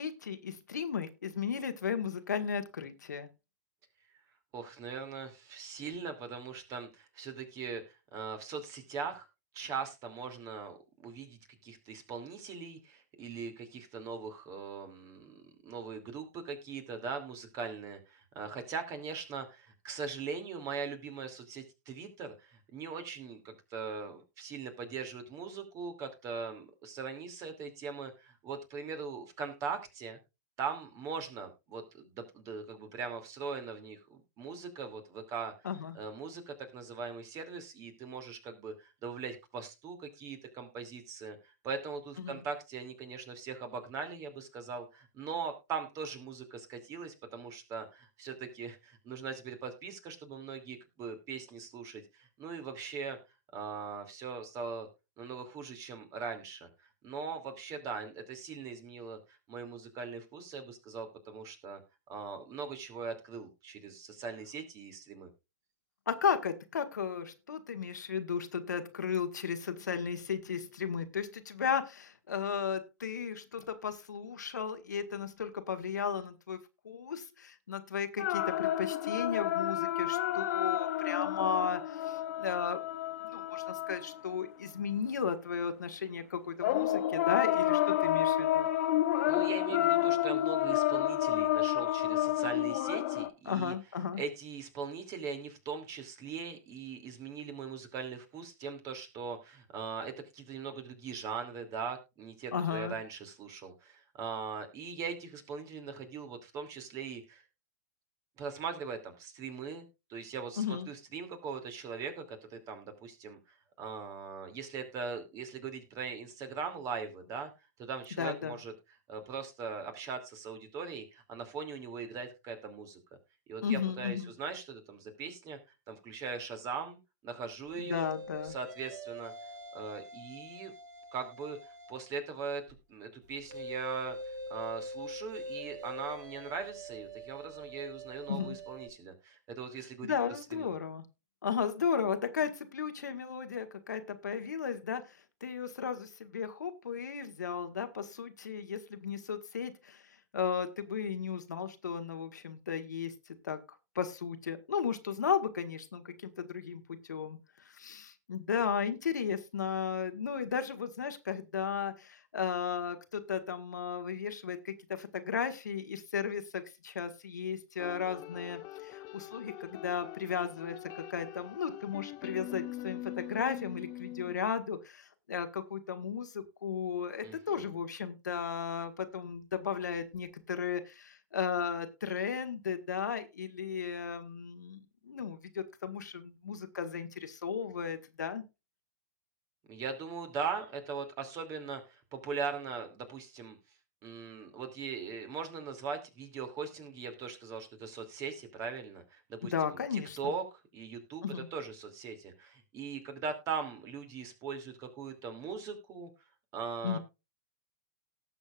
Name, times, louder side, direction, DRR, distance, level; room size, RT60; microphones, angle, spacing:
voice 1, 0.0-3.3 35.6-36.0 42.2-42.4 66.1-76.6 76.8-82.8 83.3-88.7 93.4-94.2 102.5-103.0 110.6-110.9 118.2-118.6 123.6-124.3 127.8-128.5 138.3-138.6 140.0-141.0 141.4-150.0 150.3-153.1 153.4-153.6 153.9-157.4 157.6-188.4 199.5-200.2 201.2-201.5 206.8-207.0, left 7 dB, 75° left, 7 dB, 1.5 m, -35 dB
voice 2, 4.5-9.3 9.5-30.2 30.6-35.5 35.9-53.2 53.5-54.9 55.2-56.7 57.0-61.8 62.1-65.3 89.3-93.7 94.2-107.4 108.4-113.4 113.8-117.5 117.8-118.7 119.1-123.0 123.5-125.6 125.9-128.1 128.4-129.3 129.7-130.7 131.1-140.1 140.5-140.8 177.2-177.7 189.7-193.6 194.0-206.1 206.5-207.0, right 5 dB, 35° right, 8 dB, 2.7 m, -40 dB
sound 1, 78.2-84.4 86.6-93.3, left 14 dB, 55° left, 1.1 m, -30 dB
sound 2, 127.7-132.1 133.5-138.9, equal, 75° right, 7.1 m, -44 dB
sound 3, 167.8-174.4, left 18 dB, 35° left, 0.7 m, -43 dB
18.5 x 7.0 x 2.4 m, 0.26 s
figure-of-eight pair, 105°, 10 cm